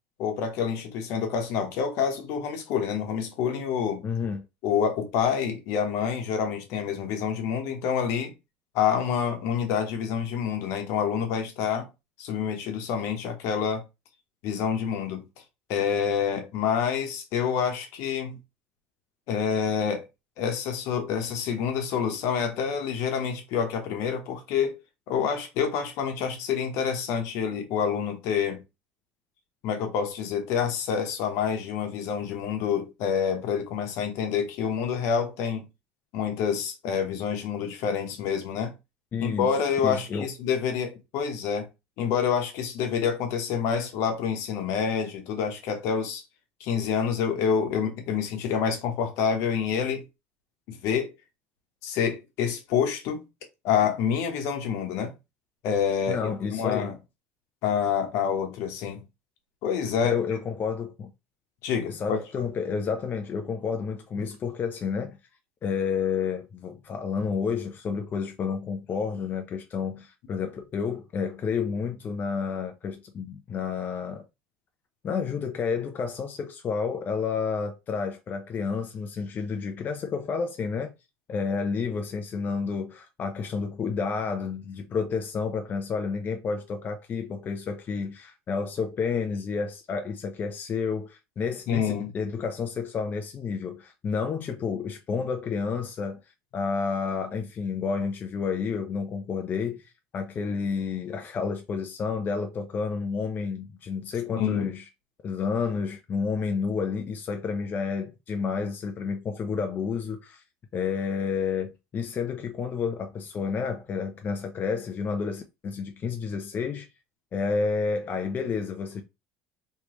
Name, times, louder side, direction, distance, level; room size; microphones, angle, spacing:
voice 1, 0.2-4.0 4.6-8.3 8.7-11.9 12.2-13.8 14.4-15.2 15.7-18.4 19.3-20.0 20.4-24.8 25.1-28.6 29.6-35.6 36.1-38.7 39.2-41.7 42.0-46.2 46.6-50.0 50.7-51.1 51.8-53.2 53.6-55.1 55.6-57.0 57.6-59.0 59.6-60.2 61.6-62.2 91.7-92.1 104.3-104.7, left 7 dB, 70° left, 1.1 m, -27 dB
voice 2, 4.0-4.4 39.1-39.5 39.8-40.3 56.1-56.9 60.0-61.1 61.9-65.2 65.6-74.3 75.0-80.9 81.3-104.8 105.2-110.4 110.7-116.9 117.3-119.0, left 5 dB, 40° left, 0.6 m, -30 dB
3.3 x 3.1 x 3.0 m
supercardioid pair, 90°, 5 cm